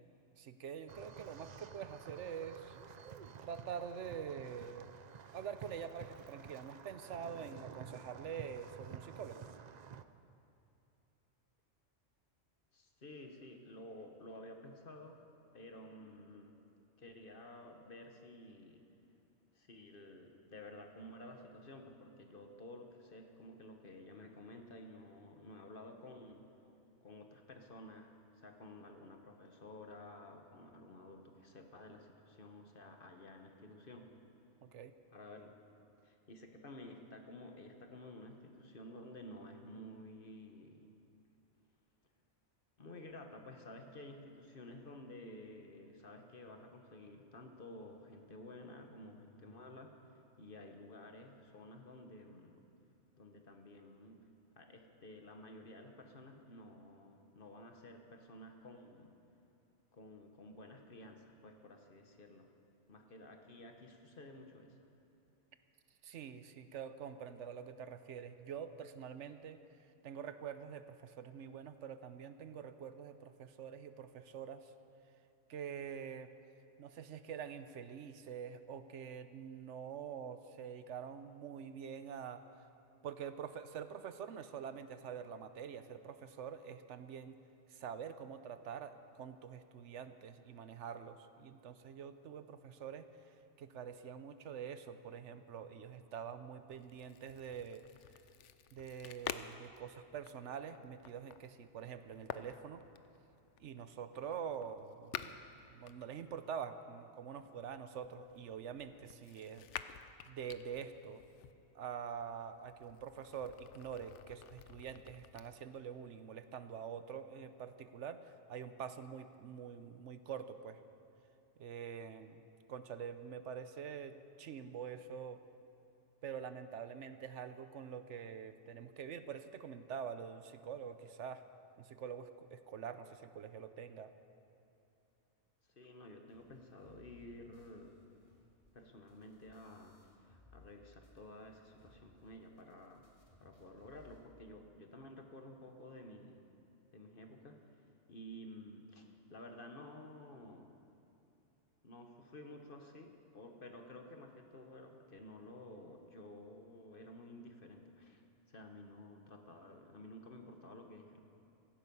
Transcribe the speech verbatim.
Así que yo creo que lo más que puedes hacer es tratar de hablar con ella para que esté tranquila. ¿No has pensado en aconsejarle sobre un psicólogo? Sí, sí, lo, lo había pensado, pero mm, quería ver si, si el- de verdad cómo era la situación, pues porque yo todo lo que sé es como que lo que ella me comenta y no, no he hablado con, con otras personas, o sea, con alguna profesora o con algún adulto que sepa de la situación, o sea, allá en la institución, Ok. para verlo. Y sé que también está como, ella está como en una institución donde no es muy muy grata, pues sabes que hay instituciones donde sabes que vas a conseguir tanto gente buena como gente mala y hay lugares, zonas donde, mm, donde también mm, a- este, la mayoría de las personas no, no van a ser personas con, con, con buenas crianzas, pues por así decirlo. Más que aquí, aquí sucede mucho eso. Sí, sí, creo comprender a lo que te refieres. Yo personalmente tengo recuerdos de profesores muy buenos, pero también tengo recuerdos de profesores y profesoras que no sé si es que eran infelices o que no se dedicaron muy bien a... Porque el profe- ser profesor no es solamente saber la materia, ser profesor es también saber cómo tratar con tus estudiantes y manejarlos. Y entonces yo tuve profesores que carecían mucho de eso. Por ejemplo, ellos estaban muy pendientes de, de, de cosas personales metidos en que sí, por ejemplo, en el teléfono y nosotros no, no les importaba cómo nos fuera a nosotros. Y obviamente si es de, de esto a, a que un profesor ignore que sus estudiantes están haciéndole bullying, molestando a otro en particular, hay un paso muy, muy, muy corto, pues. Eh, cónchale, me parece chimbo eso, pero lamentablemente es algo con lo que tenemos que vivir. Por eso te comentaba lo de un psicólogo, quizás, un psicólogo esco- escolar, no sé si el colegio lo tenga. Sí, no, yo tengo pensado ir personalmente a, a revisar toda esa situación con ella para, para poder lograrlo, porque yo, yo también recuerdo un poco de, mi, de mis épocas y mm, la verdad no, no sufrí mucho así, por- pero creo que más que todo era porque no lo, yo era muy indiferente. O sea, a mí no trataba, a mí nunca me importaba lo que dijeran.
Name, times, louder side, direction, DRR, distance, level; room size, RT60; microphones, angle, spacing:
voice 1, 0.4-2.8 3.4-4.9 5.3-9.5 34.6-34.9 66.0-69.6 70.0-74.7 75.5-76.3 76.8-82.4 83.0-87.4 87.7-93.1 93.6-97.8 98.7-102.8 103.6-105.4 105.7-109.9 110.3-111.2 111.7-120.8 121.6-122.4 122.7-125.4 126.2-131.4 131.8-134.1, right 7 dB, 75° right, 11 dB, 1.0 m, -46 dB
sound 1, 0.9-10.0, right 8 dB, 55° right, 0.5 m, -52 dB
voice 2, 12.7-15.2 15.5-16.6 17.0-18.8 19.5-26.5 27.0-34.1 35.1-35.6 36.0-40.9 42.8-52.6 53.2-54.3 54.6-59.1 59.9-62.5 62.9-64.7 135.8-138.0 138.7-143.1 143.4-146.5 146.9-150.7 151.8-158.2 158.5-161.2, left 1 dB, 50° left, 4 dB, 1.4 m, -53 dB
sound 2, 96.7-106.6 107.4-111.5 112.1-115.5, left 9 dB, 75° left, 0.9 m, -50 dB
sound 3, 136.3-140.8 141.0-144.3, left 2 dB, 25° left, 1.8 m, -66 dB
16.5 x 15.5 x 5.5 m, 2.8 s
omnidirectional pair, 1.2 m